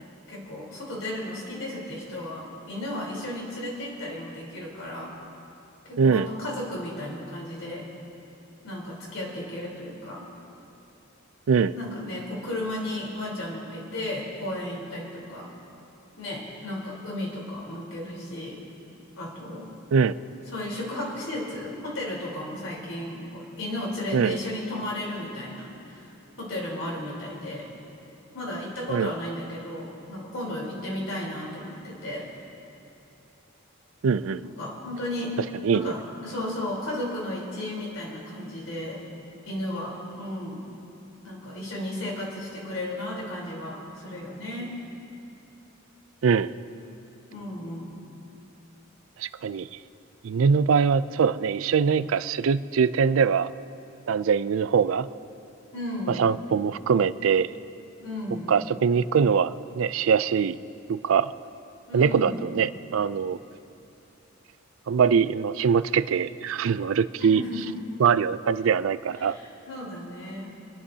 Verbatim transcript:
結構外出るの好きですって人は、犬は一緒に連れて行ったりもできるから、結構ほんとうん。家族みたいな感じで、なんか付き合っていけるというか、うん。なんかね、こう車にワンちゃん乗っけて公園行ったりとか、ね、なんか海とかも行けるし、あと、うん。そういう宿泊施設、ホテルとかも最近、こう犬を連れて一うん。緒に泊まれるみたいなホテルもあるみたいで、まだ行ったことはうん。ないんだけど、なんか今度行ってみたいなと思ってて。うんうん。なんかほんとに、確かにいいね。なんかそうそう、家族の一員みたいな感じで、犬は、うん、なんか一緒に生活してくれるなって感じはするよね。うん。うんうん。確かに。犬の場合はそうだね、一緒に何かするっていう点では、断然犬の方が、ま、うん。散歩も含めて、うん。どっか遊びに行くのはね、しやすいとか、ま、猫だとうん。ね、あのあんまり、ま、紐つけて歩き回るような感じではないから。そうだね。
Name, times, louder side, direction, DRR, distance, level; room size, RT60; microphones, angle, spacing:
voice 1, 0.3-5.1 5.9-7.9 8.6-10.3 11.7-15.5 16.2-18.6 19.2-19.8 20.5-26.1 26.4-27.7 28.3-32.3 34.4-35.4 35.7-39.0 39.5-40.6 41.2-44.7 47.3-47.9 55.7-56.3 58.0-58.5 61.9-62.4 67.2-67.8 69.2-70.5, left 1 dB, 80° left, -4 dB, 3.8 m, -34 dB
voice 2, 6.0-6.3 11.5-11.7 19.9-20.1 24.1-24.4 28.9-29.1 34.0-34.4 35.6-35.9 46.2-46.5 49.2-49.8 50.2-53.5 54.1-55.1 56.1-57.5 58.5-60.6 60.9-61.3 61.9-63.4 64.9-67.4 68.0-69.4, right 6 dB, 80° right, 16 dB, 0.4 m, -22 dB
29.0 x 11.0 x 2.8 m, 2.9 s
head